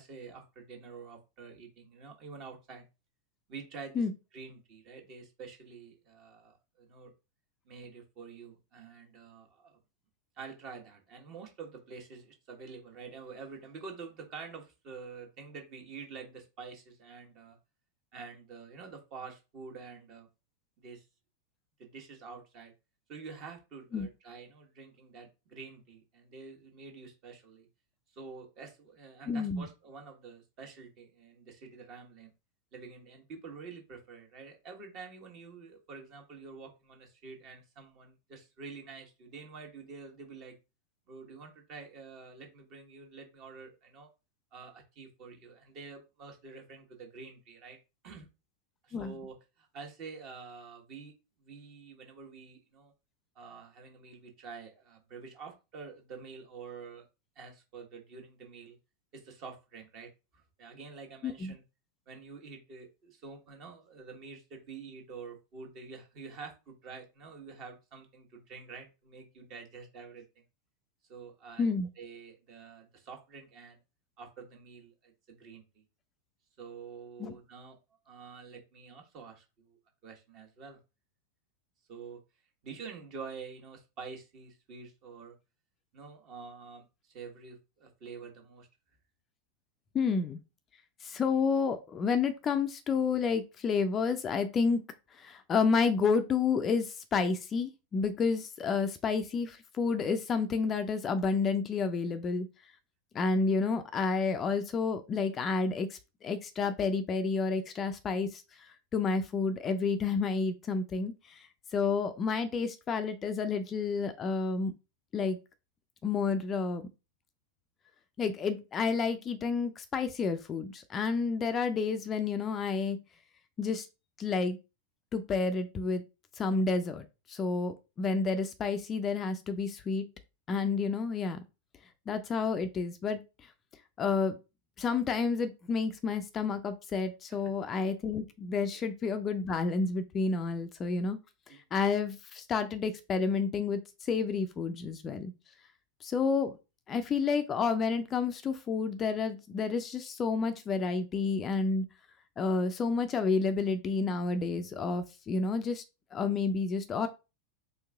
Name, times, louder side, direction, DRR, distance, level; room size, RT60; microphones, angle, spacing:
voice 1, 0.0-2.8 3.5-4.0 4.3-7.1 7.6-9.8 10.4-17.6 18.1-20.3 20.8-21.0 21.8-22.7 23.1-27.7 28.1-32.3 32.7-40.5 41.1-44.1 44.5-47.8 48.0-48.3 48.8-51.1 51.4-52.9 53.3-57.0 57.3-58.8 59.1-61.6 62.1-70.2 71.1-71.7 72.0-73.8 74.2-75.8 76.6-77.8 78.1-80.8 81.9-82.2 82.6-85.3 85.9-88.7 137.4-137.5 138.7-138.8 141.5-141.6, right 5 dB, 40° right, 3 dB, 1.4 m, -48 dB
voice 2, 29.3-29.7 48.9-49.1 61.2-61.5 71.6-71.9 77.2-77.3 89.9-90.4 91.0-94.8 95.1-102.5 103.1-108.4 108.9-114.7 115.1-115.4 116.0-116.9 118.2-123.0 123.6-123.9 124.2-124.6 125.1-126.0 126.4-130.1 130.5-131.4 132.1-133.2 134.0-134.4 134.8-141.2 141.5-145.3 146.0-146.6 146.9-151.8 152.4-155.8 156.1-157.1, left 4 dB, 25° left, 8 dB, 0.5 m, -30 dB
4.6 x 2.6 x 3.5 m, 0.27 s
figure-of-eight pair, 90°, 0 cm